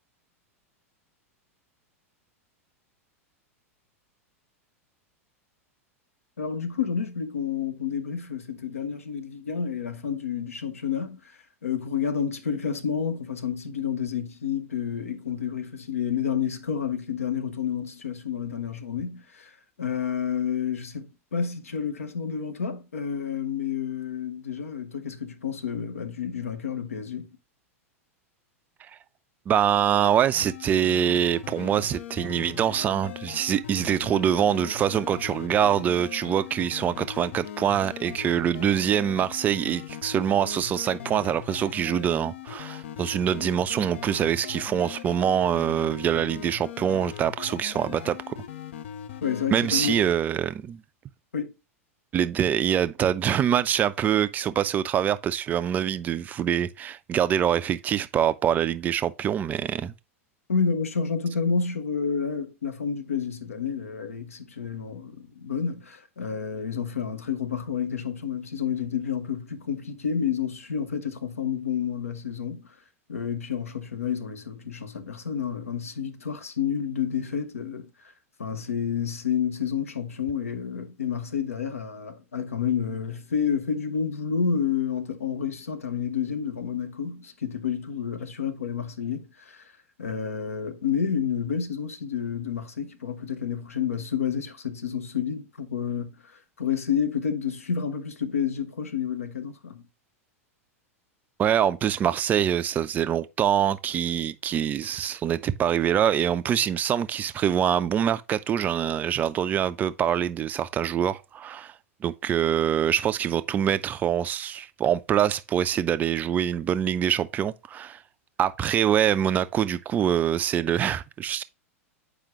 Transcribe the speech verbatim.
Alors du coup, aujourd'hui, je voulais qu'on qu'on débriefe cette dernière journée de Ligue un et la fin du, du championnat, euh, qu'on regarde un petit peu le classement, qu'on fasse un petit bilan des équipes euh, et qu'on débriefe aussi les, les derniers scores avec les derniers retournements de situation dans la dernière journée. Euh, je sais pas si tu as le classement devant toi, euh, mais euh, déjà, euh, toi, qu'est-ce que tu penses euh, bah, du, du vainqueur, le P S G? Ben ouais, c'était pour moi c'était une évidence, hein. Ils ils étaient trop devant. De toute façon, quand tu regardes, tu vois qu'ils sont à quatre-vingt-quatre points et que le deuxième Marseille est seulement à soixante-cinq points. T'as l'impression qu'ils jouent dans, dans une autre dimension. En plus, avec ce qu'ils font en ce moment euh, via la Ligue des Champions, t'as l'impression qu'ils sont imbattables, quoi. Ouais, c'est vrai que... Même si euh, Oui. les dé- il y a t'as deux matchs un peu qui sont passés au travers parce que à mon avis ils voulaient garder leur effectif par rapport à la Ligue des Champions, mais Oui, non, moi, je te rejoins totalement sur euh, la, la forme du P S G cette année. Elle, elle est exceptionnellement euh, bonne. Euh, ils ont fait un très gros parcours avec les champions, même s'ils ont eu des débuts un peu plus compliqués, mais ils ont su en fait être en forme au bon moment de la saison. Euh, et puis en championnat, ils ont laissé aucune chance à personne, hein. vingt-six victoires, six nuls, deux défaites. euh, Enfin, c'est, c'est une saison de champion et, euh, et Marseille derrière a, a quand même euh, fait, fait du bon boulot euh, en, en réussissant à terminer deuxième devant Monaco, ce qui n'était pas du tout euh, assuré pour les Marseillais. Euh, mais une belle saison aussi de, de Marseille qui pourra peut-être l'année prochaine bah, se baser sur cette saison solide pour, euh, pour essayer peut-être de suivre un peu plus le P S G proche au niveau de la cadence, quoi. ouais, en plus Marseille, euh, ça faisait longtemps qu'ils qu'ils s'en étaient pas arrivés là, et en plus il me semble qu'il se prévoit un bon mercato. J'en- J'ai entendu un peu parler de certains joueurs, donc euh, je pense qu'ils vont tout mettre en, s- en place pour essayer d'aller jouer une bonne Ligue des Champions. Après, ouais, Monaco, du coup, euh, c'est le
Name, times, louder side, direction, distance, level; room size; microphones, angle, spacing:
voice 1, 6.4-11.3 11.6-19.5 19.8-27.4 49.2-50.0 51.3-51.5 60.5-72.7 73.1-77.9 78.4-89.6 90.0-96.1 96.6-99.8, left 7 dB, 70° left, 0.8 m, -29 dB
voice 2, 29.5-48.3 49.5-50.8 52.1-59.9 101.4-111.7 112.0-118.0 118.4-121.4, right 9 dB, 20° right, 0.4 m, -24 dB
sound 1, 30.3-50.1, left 9 dB, 55° left, 0.5 m, -40 dB
7.2 x 4.9 x 2.9 m
figure-of-eight pair, 95°, 8 cm